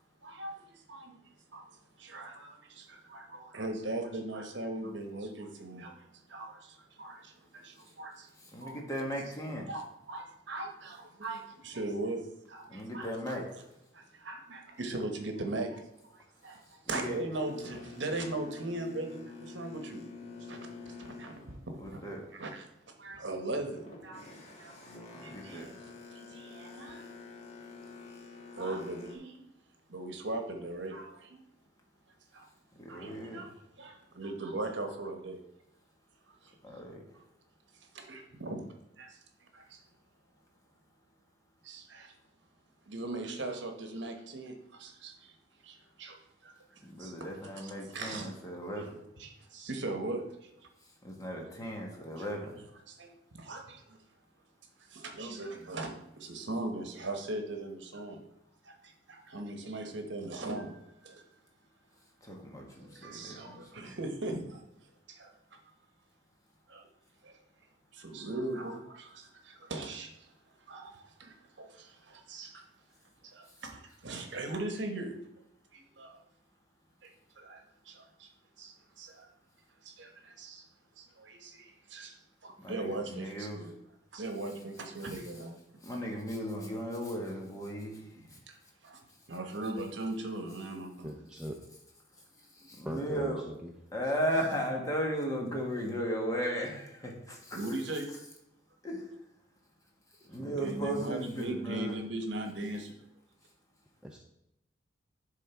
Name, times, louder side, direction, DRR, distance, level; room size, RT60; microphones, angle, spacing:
voice 1, 0.2-1.2 1.5-8.3 8.6-8.8 9.7-12.2 12.5-13.4 13.9-20.0 20.4-20.6 20.9-21.6 21.9-22.0 22.3-22.7 23.0-24.3 24.6-27.0 28.6-29.5 29.9-31.4 32.3-32.5 32.9-35.4 36.4-36.5 37.8-38.6 39.0-39.2 39.5-39.8 41.6-42.1 42.9-45.4 45.6-46.2 46.4-46.5 47.0-48.3 48.7-48.8 49.2-50.7 52.2-52.3 52.9-54.0 54.9-58.2 58.6-61.2 62.8-64.6 65.1-65.6 66.7-66.9 67.2-67.3 67.9-70.3 70.7-72.6 73.2-75.2 75.7-76.2 77.0-78.3 78.6-79.3 79.8-80.7 81.0-82.2 82.4-83.7 84.1-85.6 88.5-88.6 88.8-89.0 89.3-91.1 97.5-98.1 100.6-103.0, right 2 dB, 65° right, 4 dB, 1.1 m, -39 dB
voice 2, 8.5-9.7 12.7-13.4 16.9-17.2 21.8-22.2 25.1-25.7 32.8-33.4 36.6-37.0 46.8-48.9 51.0-52.6 62.2-64.0 82.6-83.6 85.0-85.2 85.8-88.0 92.6-93.4 93.9-97.6 98.8-99.0 100.3-101.9, equal, 15° left, 0 dB, 1.3 m, -36 dB
Boat Water vehicle, 17.4-22.4 22.9-29.2, left 4 dB, 35° left, 1.3 m, -49 dB
voice 3, 91.0-91.6 92.8-93.7 100.3-100.9 104.0-104.2, equal, 5° right, 0 dB, 0.5 m, -41 dB
10.5 x 3.7 x 4.5 m, 0.86 s
head